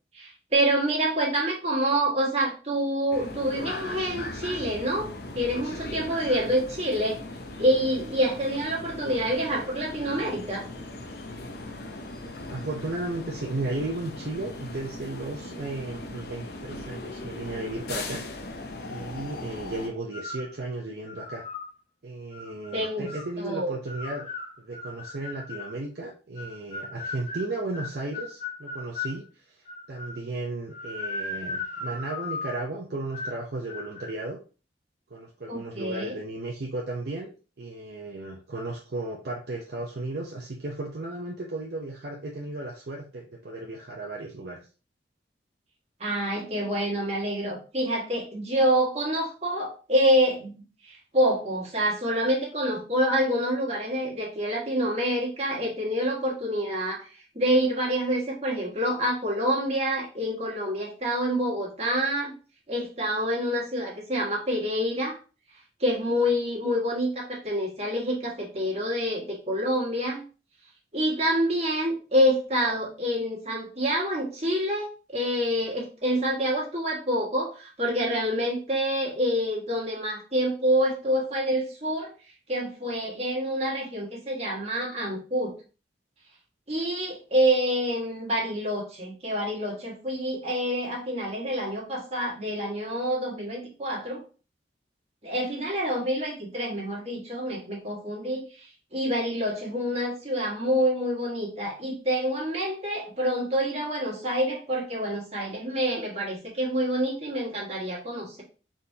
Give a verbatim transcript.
Pero mira, cuéntame cómo, o sea, tú, tú vives en Chile, ¿no? Tienes mucho tiempo viviendo en Chile y, y has tenido la oportunidad de viajar por Latinoamérica. Afortunadamente sí, mira, yo vivo en Chile desde los, eh, los veintitrés años, me vine a vivir para acá y eh, ya llevo dieciocho años viviendo acá. Eh, ¿Te te- he tenido la gustó? oportunidad de conocer en Latinoamérica, eh, Argentina, Buenos Aires, lo conocí, también eh, Managua, Nicaragua, por unos trabajos de voluntariado. Conozco Ok. algunos lugares de mi México también. Eh, conozco parte de Estados Unidos, así que afortunadamente he podido viajar, he tenido la suerte de poder viajar a varios lugares. Ay, qué bueno, me alegro. Fíjate, yo conozco eh, poco, o sea, solamente conozco algunos lugares de, de aquí de Latinoamérica. He tenido la oportunidad de ir varias veces, por ejemplo, a Colombia. En Colombia he estado en Bogotá, he estado en una ciudad que se llama Pereira, que es muy, muy bonita, pertenece al eje cafetero de, de Colombia. Y también he estado en Santiago, en Chile. Eh, est- en Santiago estuve poco, porque realmente eh, donde más tiempo estuve fue en el sur, que fue en una región que se llama Ancud. Y en Bariloche, que Bariloche fui eh, a finales del año pasado, del año dos mil veinticuatro, eh, finales de dos mil veintitrés, mejor dicho, me, me confundí. Y Bariloche es una ciudad muy, muy bonita. Y tengo en mente pronto ir a Buenos Aires porque Buenos Aires me, me parece que es muy bonita y me encantaría conocer.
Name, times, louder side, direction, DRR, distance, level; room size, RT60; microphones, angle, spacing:
voice 1, 0.1-5.1 5.3-7.2 7.6-10.6 22.7-23.1 23.4-23.7 35.5-36.2 46.0-50.6 50.8-57.1 57.3-62.3 62.7-65.2 65.8-70.2 70.9-82.1 82.5-85.5 86.7-94.2 95.2-98.6 98.9-108.4, equal, 35° right, -3 dB, 1.5 m, -27 dB
sound 1, 3.1-19.9, left 2 dB, 60° left, 0.7 m, -39 dB
voice 2, 12.5-18.2 18.9-21.4 22.0-24.3 24.6-34.4 35.1-37.3 37.6-44.6, right 2 dB, 60° right, -1 dB, 0.7 m, -35 dB
sound 2, 20.1-20.5 21.1-21.7 22.3-23.3 23.9-25.8 26.4-29.2 29.7-30.2 30.7-32.7 33.1-33.4 33.7-34.1, left 3 dB, 40° left, 1.0 m, -37 dB
4.2 x 3.6 x 2.7 m, 0.35 s
head